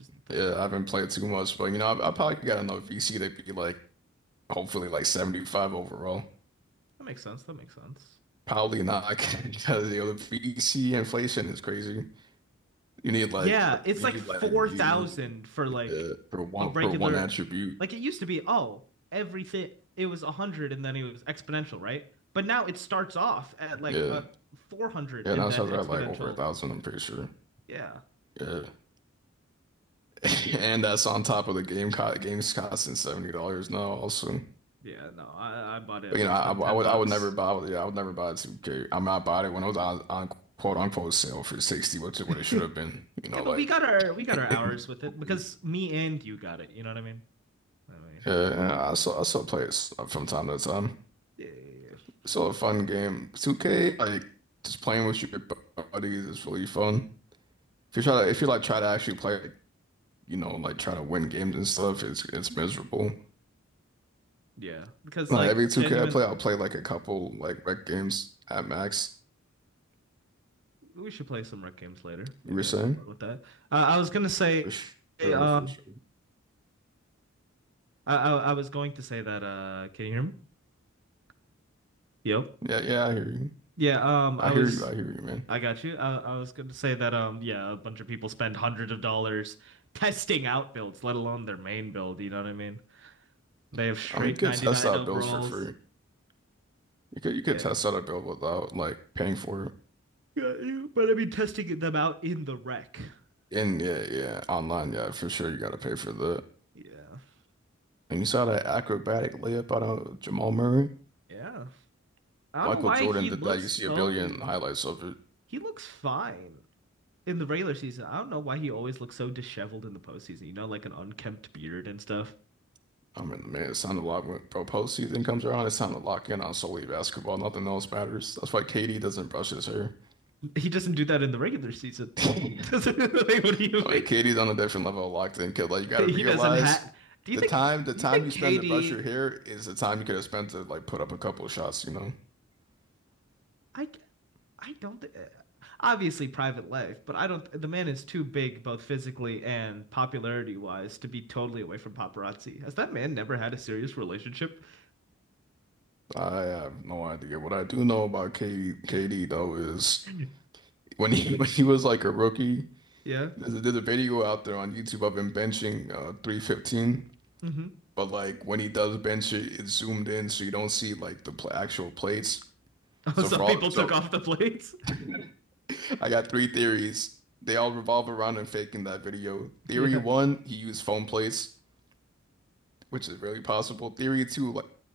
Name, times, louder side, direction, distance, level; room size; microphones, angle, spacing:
voice 1, 0.3-3.7 4.5-6.3 8.5-12.0 13.0-13.5 14.0-15.0 15.9-17.7 23.9-24.2 25.2-27.3 28.4-28.7 30.2-34.4 36.1-40.3 40.6-42.9 43.2-43.6 44.3-44.7 45.2-45.4 48.2-50.9 52.2-54.2 54.6-55.4 55.8-57.0 57.9-59.5 60.3-63.1 65.3-69.1 72.4-73.0 74.6-74.8 75.2-75.7 82.7-83.5 84.4-85.4 94.1-95.7 97.1-99.7 103.5-106.4 108.1-110.9 112.6-115.1 123.1-129.9 132.2-132.7 133.9-136.8 137.3-142.2 156.1-160.0 161.0-162.6 163.4-167.0 168.0-172.4 173.2-173.9 174.9-175.3 175.7-177.1 177.4-181.5 182.9-184.6, right 2 dB, 20° right, 1.1 m, -29 dB
voice 2, 7.0-7.9 13.4-15.9 16.6-17.2 17.8-18.8 19.1-19.7 20.0-22.0 22.3-24.2 24.7-25.6 25.9-26.4 27.7-28.0 34.8-37.2 42.3-42.6 43.3-47.2 47.9-48.2 51.4-52.0 64.6-65.5 65.8-66.2 70.9-72.7 73.1-74.7 75.2-75.7 78.1-80.3 82.2-82.5 83.8-84.8 85.5-93.1 93.7-95.5 97.5-97.6 100.4-103.1 106.8-107.2 111.3-111.7 112.5-113.5 113.9-114.4 115.5-116.6 117.3-122.3 130.4-132.1 132.6-134.0 136.0-136.8 137.3-137.5 138.0-139.0 143.7-143.9 144.6-145.3 145.6-154.8 158.9-159.0 160.1-160.3 163.0-163.3 167.4-167.7 173.1-174.7 179.7-180.0, right 3 dB, 60° right, 1.2 m, -30 dB
17.5 x 12.5 x 4.9 m
head